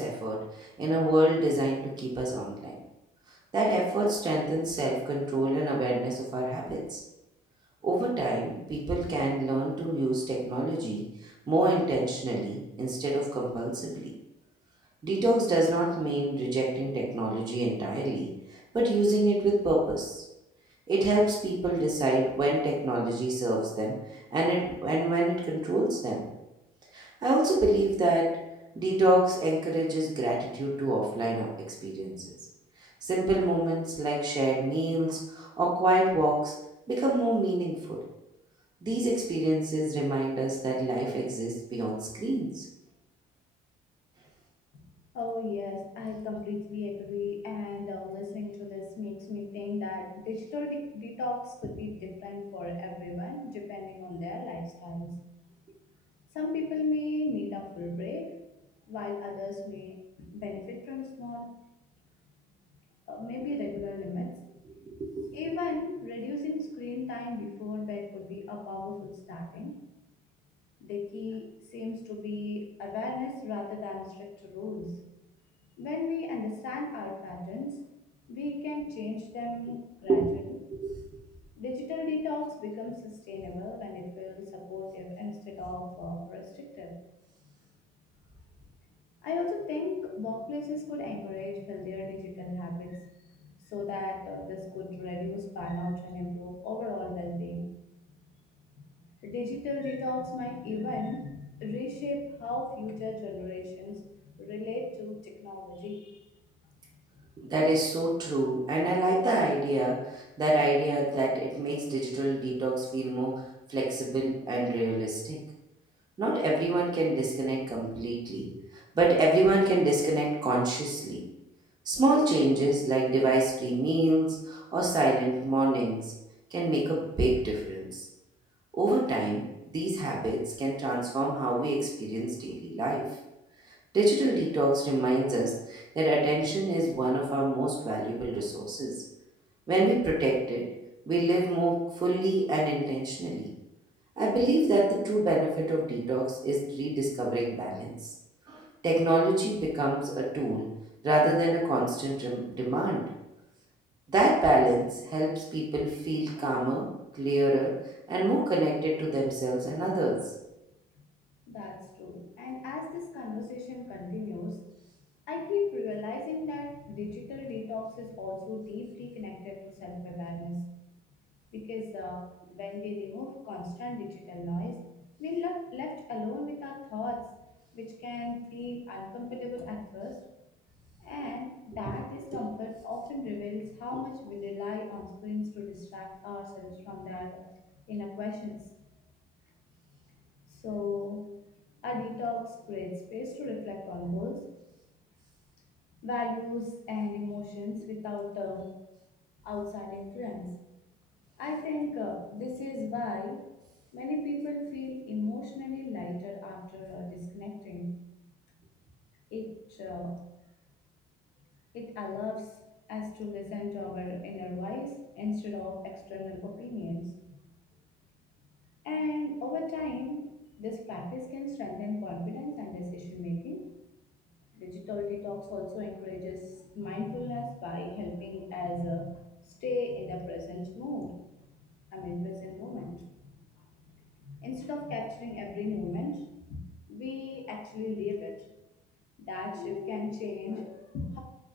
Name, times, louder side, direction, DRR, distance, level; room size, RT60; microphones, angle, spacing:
voice 1, 0.0-2.7 3.5-7.0 7.8-14.1 15.0-20.2 20.9-26.3 26.9-28.3 28.8-31.5 31.8-32.3 32.8-36.5 36.9-38.0 38.8-42.7 64.9-65.3 80.1-80.4 80.8-80.9 107.4-115.4 116.2-118.6 118.9-121.2 121.9-126.1 126.5-128.1 128.7-129.5 129.7-133.0 133.9-138.9 139.7-140.7 141.1-143.5 144.2-148.1 148.5-150.7 151.0-153.0 154.1-160.2, right 1 dB, 25° right, -2 dB, 0.5 m, -27 dB
voice 2, 45.1-55.2 56.3-58.4 58.9-61.5 63.1-64.3 65.3-69.8 70.8-75.0 75.8-77.8 78.3-80.4 81.6-87.0 89.2-97.7 99.2-104.0 104.3-106.2 161.5-164.6 165.3-170.7 171.5-174.8 175.2-177.2 177.7-180.2 181.0-187.4 187.9-188.6 190.5-191.2 191.8-194.5 196.0-198.7 199.4-200.5 201.4-203.4 203.9-208.0 209.3-210.2 211.7-212.6 212.9-217.4 218.8-220.3 220.6-223.7 224.5-231.2 231.9-233.1 234.2-238.4 239.2-241.2, left 3 dB, 80° left, 2 dB, 0.5 m, -36 dB
2.5 x 2.4 x 2.3 m, 0.93 s
cardioid pair, 110°, 17 cm